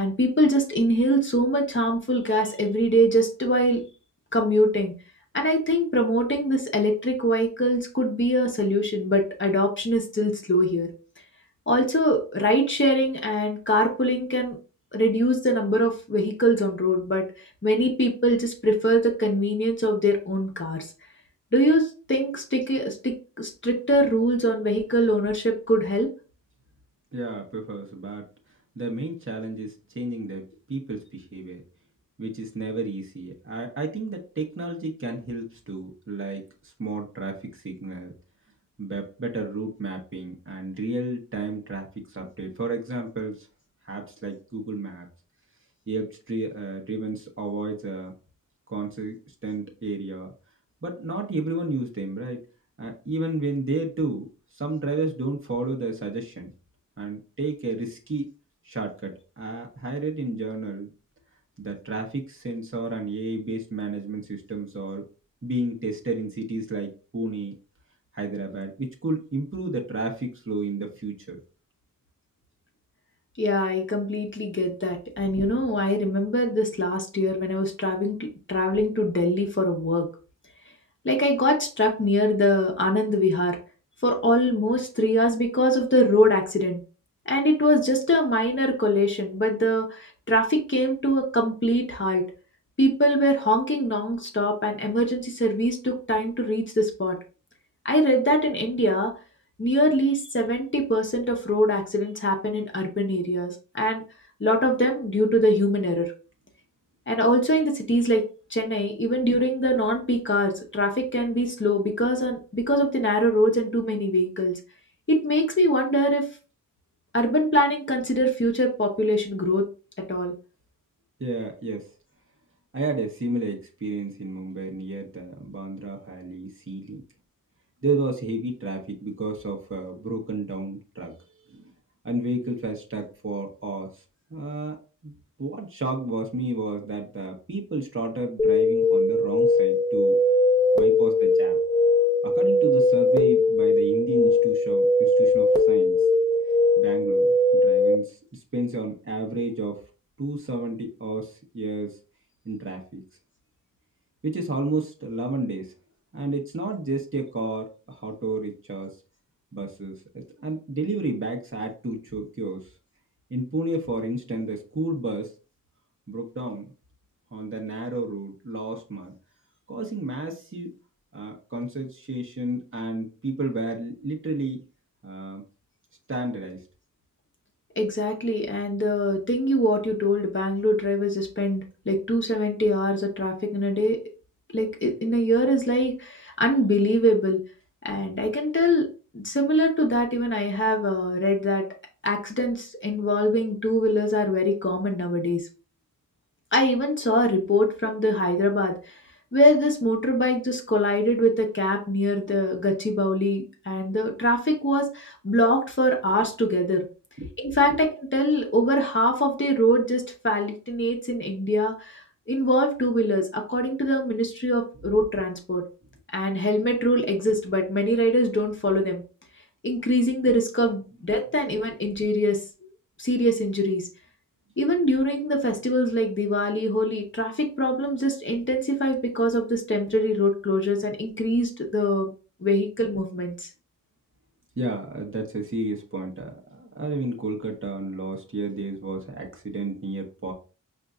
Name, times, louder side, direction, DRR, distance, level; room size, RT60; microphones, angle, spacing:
voice 1, 0.0-3.8 4.3-4.9 5.3-10.9 11.7-14.6 14.9-17.2 17.6-20.9 21.5-26.1 73.4-80.1 81.0-83.6 84.0-86.8 87.3-92.2 92.8-97.2 97.8-99.1 99.6-104.0 104.4-106.1 107.1-108.2 108.5-114.6 115.1-116.3 117.1-119.6 120.1-120.3 177.8-184.0 184.5-187.4 187.8-188.9 189.1-191.6 192.0-195.4 196.5-198.7 199.3-206.8 207.4-215.6 216.1-219.0 219.6-222.4 223.0-223.8 224.6-232.1 232.4-233.5, equal, 35° left, 2 dB, 0.9 m, -23 dB
voice 2, 27.1-28.2 28.8-31.6 32.2-38.1 38.8-43.5 43.8-45.1 45.9-48.1 48.7-50.3 50.8-52.4 52.8-54.3 54.5-56.5 57.0-58.3 58.6-60.9 61.6-65.0 65.4-67.6 68.1-71.4 121.2-121.9 122.7-127.0 127.8-131.1 131.5-131.7 132.0-133.9 134.3-134.8 135.0-140.1 140.7-141.6 142.2-146.0 146.8-147.3 147.6-149.8 150.2-152.0 152.4-153.0 154.2-155.7 156.1-158.9 159.5-162.7 163.3-165.3 166.1-166.7 167.3-169.1 169.7-170.7 171.1-174.6 175.0-175.4 176.1-176.6 207.2-207.3 207.7-207.8 234.6-240.3, right 2 dB, 40° right, 1 dB, 0.9 m, -31 dB
sound 1, 138.4-148.0, left 2 dB, 10° left, 0.6 m, -20 dB
5.1 x 2.6 x 2.3 m, 0.35 s
wide cardioid pair, 60°, 33 cm